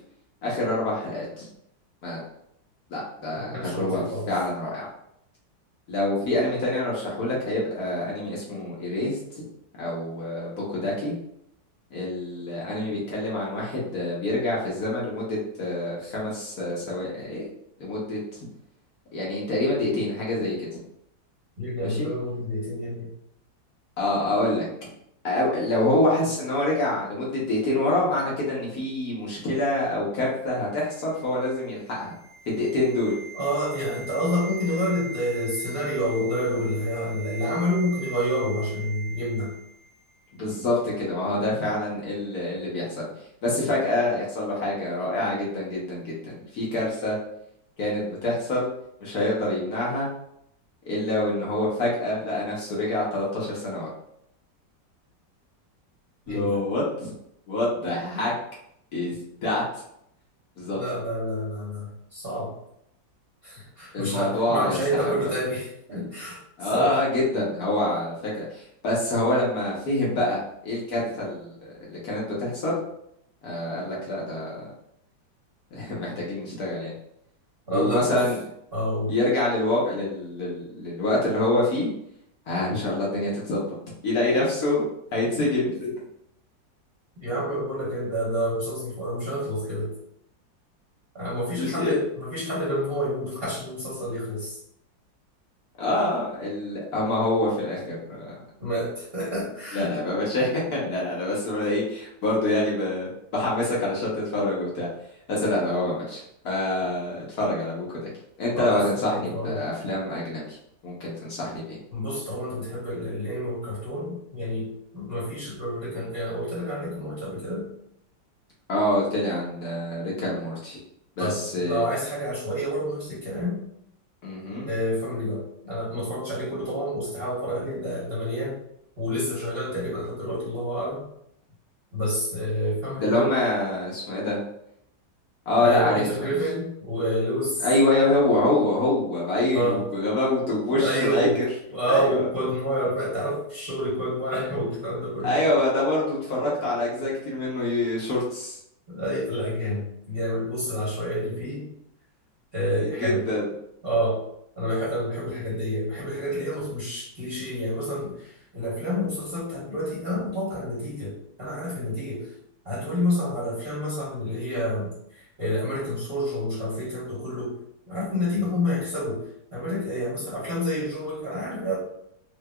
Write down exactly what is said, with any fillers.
اخر اربع حلقات ما لا ده تجربه فعلا رائعه. لو في انمي تاني ارشحه لك هيبقى انمي اسمه ايريست او بوكوداكي. الانمي بيتكلم عن واحد بيرجع في الزمن لمده خمس ثواني لمده يعني تقريبا دقيقتين حاجه زي كده. يرجع ماشي بالزمن لمدة دقيقتين يعني. اه اقول لك، أو- لو هو حس ان هو رجع لمده دقيقتين ورا معنى كده ان في مشكله او كارثه هتحصل فهو لازم يلحقها في الدقيقتين دول. اه يعني انت قصدك ممكن يغير الد- السيناريو او الدايلوج اللي هي- اللي عمله، ممكن يغيره عشان يمنع. بالظبط كده، ما هو ده فعلا ال- اللي بيحصل. بس فجأة يحصل له حاجة رائعة جدا جدا جدا، في كارثة كانت بتحصل مش هيقدر يمنعها إلا وإن هو فجأة لقى نفسه رجع تلتاشر سنة ورا. ايه ده؟ So what what the heck is that؟ لا بالظبط. لا لا لا لا صعب. مش ه... الموضوع مش هعيد ده يستحق. كله تاني. اه الصراحة. جدا هو على فكرة. بس هو لما فهم بقى ايه الكارثة اللي كانت بتحصل، آه قال لك لا ده محتاجين نشتغل يعني. اه لا ومثلا بص اه يرجع للواقع لل... لل... للوقت اللي هو فيه، آه ان شاء الله الدنيا تتظبط، يلاقي نفسه هيتسجن. يا عم بقول لك انت ده مسلسل مش هيخلص كده. يعني مفيش مش ايه. حل مفيش حل غير ان هو يموت عشان المسلسل يخلص. اه ال... اما هو في الاخر آه، مات. لا لا ما مش لا لا انا بس بقى ايه برضه يعني ب... بحمسك علشان تتفرج وبتاع. بس لا لا هو ماشي، اتفرج على بوكو داكي. انت لو خلاص هتنصحني اتفرج. بافلام اجنبي ممكن تنصحني بايه؟ بص طالما انت بتحب ال- الانمي والكرتون يعني، مفيش غير ريكن. يعني قلت لك على ريكن مورتي قبل كده. اه قلت لي عن ريكا مورتي طيب بس. لو عايز حاجه عشوائيه برضه نفس الكلام، مهم. فاميلي جاي. انا ما اتفرجتش عليه كله طبعا، واستحاله اتفرج عليه، ده ده مليان ولسه شغال تقريبا لحد دلوقتي الله اعلم. بس ده فاميلي اللي هم جاي. اسمه ايه ده؟ اه لا بيتر عرفته عرفته. جريفن ولويس. ايوه ايوه هو هو هو بعينه اه بغباوته بوشه ايوه العكر. اه ايوه وكواجماير بقى، تعرف الشغل كواجماير والكلام ده كله. ايوه ده برضو اتفرجت على اجزاء كتير منه شورتس. أي لا جامد جامد. بص العشوائيه اللي فيه آه حلو. جدا. اه انا بحب انا بحب الحاجات دي، بحب الحاجات اللي هي مش مش كليشيه يعني. مثلا الافلام والمسلسلات بتاعت دلوقتي انا متوقع النتيجه، انا عارف النتيجه. هتقولي مثلا على افلام مثلا اللي هي الامريكان سولجر ومش عارف ايه الكلام ده كله، عارف النتيجه هم هيكسبوا. امريكا يعني مثلا افلام زي جون ويك انا عارف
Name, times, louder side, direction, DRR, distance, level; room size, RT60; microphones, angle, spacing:
voice 1, 0.4-1.5 2.0-2.2 2.9-4.9 5.9-9.4 9.8-11.1 11.9-17.5 17.8-18.2 19.1-20.7 22.0-22.1 24.0-24.7 25.2-32.1 32.5-33.2 40.3-43.1 43.4-47.2 47.8-48.7 49.0-50.1 50.8-53.9 56.3-57.1 57.5-58.3 58.9-59.1 59.4-59.6 60.6-60.8 63.9-65.1 66.6-68.1 68.5-71.5 71.9-72.8 73.4-74.6 75.7-76.9 77.7-78.4 79.1-81.9 82.5-83.7 84.0-84.9 85.1-85.9 91.5-92.0 95.8-98.4 99.7-104.9 105.3-108.1 108.4-110.6 110.8-111.8 118.7-120.8 121.2-121.8 124.2-124.7 133.0-134.4 135.5-136.0 136.3-136.4 137.6-141.5 141.9-142.3 145.2-148.6 152.8-153.4, left 1 dB, 60° left, -5 dB, 1.2 m, -26 dB
voice 2, 3.4-4.3 21.6-23.1 33.3-39.5 56.3-56.6 60.7-62.5 63.4-67.0 77.7-78.3 78.7-79.1 87.2-89.9 91.1-94.6 98.6-100.0 100.8-101.0 107.4-107.6 108.5-109.6 111.9-117.7 121.2-123.6 124.7-128.6 129.0-131.0 131.9-133.3 135.6-137.7 139.5-139.8 140.7-145.4 148.9-151.7 152.5-153.2 153.8-154.2 154.6-162.3 162.6-167.6 167.9-171.8, equal, 40° right, -8 dB, 1.0 m, -28 dB
sound 1, 30.7-40.0 40.2-40.4, right 5 dB, 80° left, 1.4 m, -42 dB
4.6 x 2.2 x 2.2 m, 0.75 s
omnidirectional pair, 2.0 m